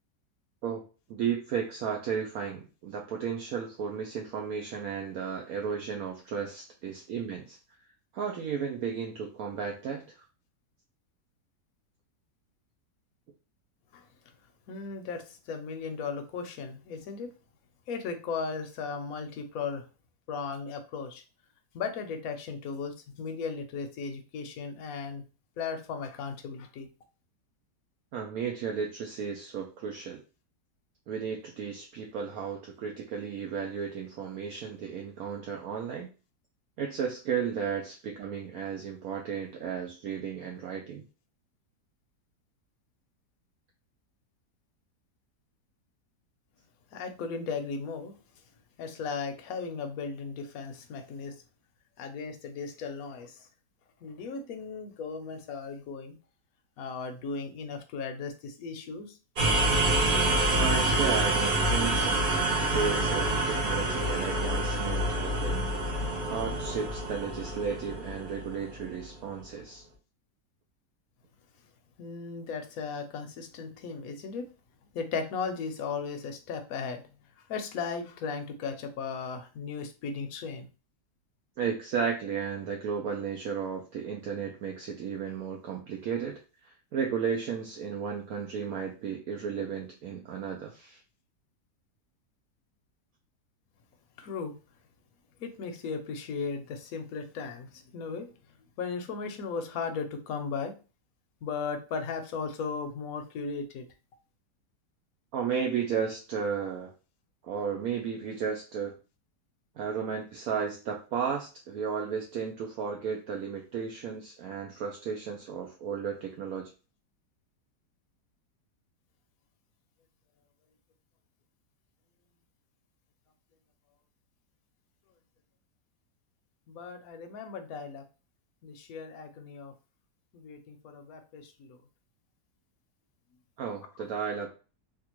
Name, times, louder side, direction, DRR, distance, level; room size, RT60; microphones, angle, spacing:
voice 1, 0.6-7.6 8.1-10.2 28.1-30.2 31.1-36.1 36.8-41.0 60.5-62.2 62.7-65.8 66.3-69.8 81.6-91.0 105.3-106.9 107.4-109.0 109.8-116.7 133.6-134.5, right 6 dB, 70° right, 1 dB, 1.0 m, -34 dB
voice 2, 14.7-17.3 17.9-19.8 20.3-21.2 21.7-25.2 25.6-26.9 46.9-48.1 48.8-51.4 52.0-53.4 54.0-56.2 56.8-59.1 72.0-74.5 74.9-77.0 77.5-80.7 94.2-94.5 95.4-98.3 98.8-100.7 101.4-103.9 126.7-128.0 128.6-129.7 130.3-131.8, left 5 dB, 65° left, 6 dB, 1.0 m, -36 dB
sound 1, 59.4-69.1, right 1 dB, 40° right, 0.8 m, -27 dB
3.5 x 2.4 x 2.9 m, 0.33 s
omnidirectional pair, 1.8 m